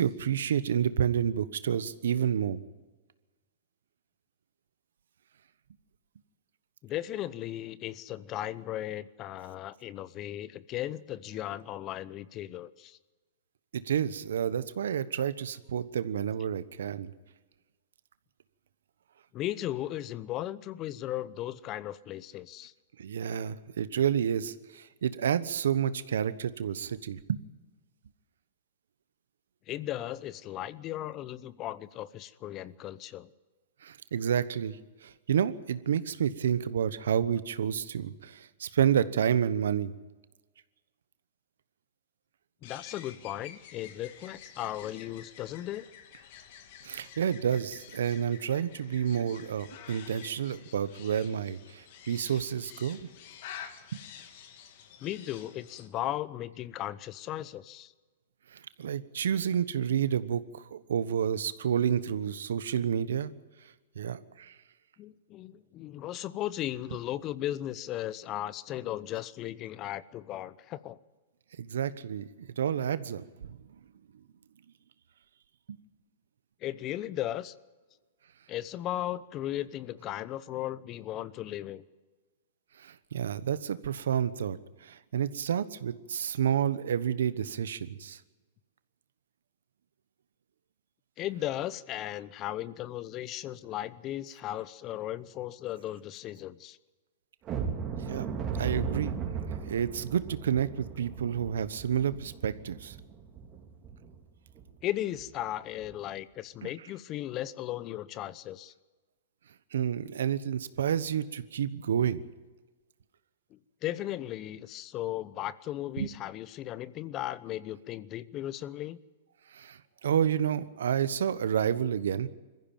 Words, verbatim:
to appreciate independent bookstores even more. Definitely, it's a dying breed uh, in a way against the giant online retailers. It is. Uh, that's why I try to support them whenever I can. Me too, it's important to preserve those kind of places. Yeah, it really is. It adds so much character to a city. It does, it's like there are a little pockets of history and culture. Exactly. You know, it makes me think about how we chose to spend our time and money. That's a good point. It reflects our values, doesn't it? Yeah, it does. And I'm trying to be more uh, intentional about where my resources go. Me too, it's about making conscious choices. Like choosing to read a book over scrolling through social media. Yeah, Or supporting local businesses uh, instead of just clicking add to cart. exactly. It all adds up. It really does. It's about creating the kind of world we want to live in. Yeah, that's a profound thought. And it starts with small, everyday decisions. It does, and having conversations like this helps uh, reinforce uh, those decisions. Yeah, I agree. It's good to connect with people who have similar perspectives. It is uh, eh, like it's make you feel less alone in your choices. Mm, and it inspires you to keep going. Definitely. So back to movies. Have you seen anything that made you think deeply recently? Oh, you know, I saw Arrival again.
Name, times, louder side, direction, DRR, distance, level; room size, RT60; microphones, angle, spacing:
voice 1, 0.0-2.6 13.7-17.1 23.0-27.4 33.8-39.9 46.8-53.1 53.9-54.0 58.5-63.3 63.9-64.5 71.6-73.6 75.7-75.8 82.8-88.2 98.0-98.3 98.6-99.1 99.7-103.0 106.6-106.7 109.7-112.2 116.0-116.1 119.5-122.3, right 8 dB, 80° right, 15 dB, 1.1 m, -30 dB
voice 2, 6.8-13.0 19.3-22.7 29.7-33.3 42.6-45.9 55.0-57.9 65.0-71.0 76.6-77.5 78.5-81.8 91.2-96.8 104.8-108.7 113.5-119.0, left 13 dB, 35° left, 18 dB, 0.8 m, -36 dB
sound 1, 42.6-55.9, left 9 dB, 60° left, 2.3 m, -49 dB
sound 2, 97.5-104.2 104.6-104.7 105.1-105.3 105.8-105.9, right 6 dB, 30° right, 3.7 m, -37 dB
22.0 x 15.0 x 9.1 m, 1.3 s
hypercardioid pair, 120°, 0 cm